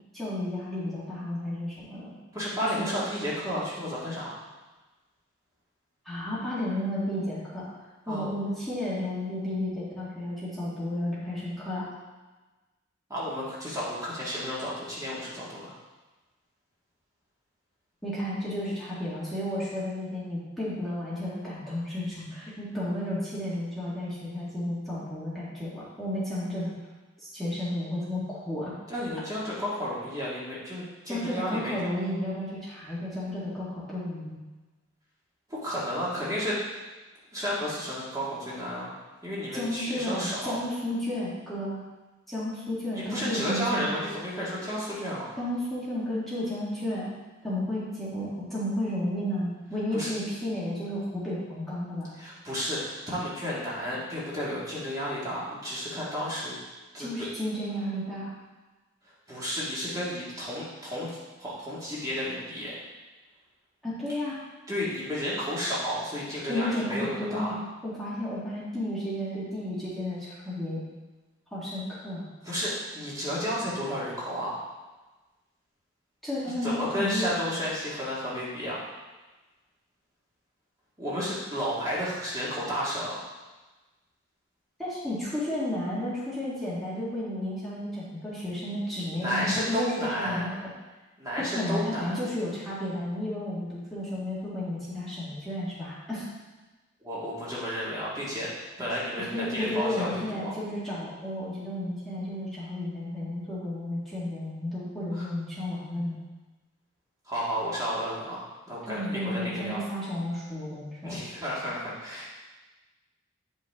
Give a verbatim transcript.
教育压力比较大呢，还是什么呢？不是八点钟上第一节课，去过早自习。啊，八点钟的第一节课，我们我啊们七点钟就必须得到学校去早读，然后就开始上课了。啊，我们就早读，课前十分钟早读，七点五十早读了。你看，这就是差别嘛。所以我说的那些，你并不能完全的感同身受，你懂那种七点钟就要在学校进行早读的感觉吗？我们江浙的学生怎么会这么苦啊？但你们江浙高考容易啊，因为就是竞争江浙的高压力没那么。考容易，你要不要去查一下江浙的高考不容易？不可能啊，肯定是山河四省高考最难啊，因为你们江学生浙、江少。苏卷哥，江苏卷跟你不是浙江卷，浙江人吗？你怎么又开始说江苏卷了？江苏卷跟浙江卷怎么会简怎么会容易呢？唯一可以不是，媲美的就是湖北黄冈的吧？不是，他们卷难，并不代表竞争压力大，你只是看当时就就是竞争压力大。不是，你是跟你同同好同级别的人比，啊，对呀，对你们人口少，所以竞争压力没有那么大。我发现，我发现地域之间对地域之间的差别好深刻。不是，你浙江才多少人口啊？浙江怎么跟山东、山西、河南、河北比啊？我们是老牌的人口大省。但是你出卷难，那出卷简单就会影响你整个学生的质量，男生都是不可能难，的，不男生可能的，难都难。就是有差别的。你以为我们读书的时候没有做过你们其他省的卷是吧？我我不这么认为啊，并且本来你们的我觉得，我觉得我们现在就是找，我我觉得我们现在就是找语言肯定做过我们卷子，我们都或者说你上网问的，好好，我上问了啊，那我感觉对你不美国的那个要。能天天发小红书的是吧？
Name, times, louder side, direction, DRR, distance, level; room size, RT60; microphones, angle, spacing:
voice 1, 0.1-2.1 2.7-2.9 6.1-7.7 8.1-11.9 18.0-26.7 27.2-28.7 31.1-34.4 39.5-41.8 42.3-43.9 45.4-47.2 47.4-52.1 57.0-58.4 63.8-64.4 66.5-70.8 71.5-72.2 76.2-77.3 84.8-90.5 91.6-96.3 99.2-106.2 108.8-111.2, left 1 dB, ahead, -10 dB, 1.8 m, -32 dB
voice 2, 2.3-4.4 8.1-8.3 13.1-15.8 28.9-31.8 35.6-36.6 37.3-38.9 39.2-40.6 42.9-45.4 49.9-50.1 52.2-56.6 56.9-57.1 59.3-61.1 61.4-62.7 64.7-67.5 72.4-74.6 76.6-78.8 81.0-83.2 89.1-90.4 91.2-92.2 97.0-100.5 105.1-105.3 107.3-109.8 111.0-112.2, equal, 15° right, -8 dB, 1.9 m, -32 dB
9.3 x 5.5 x 3.6 m, 1.2 s
head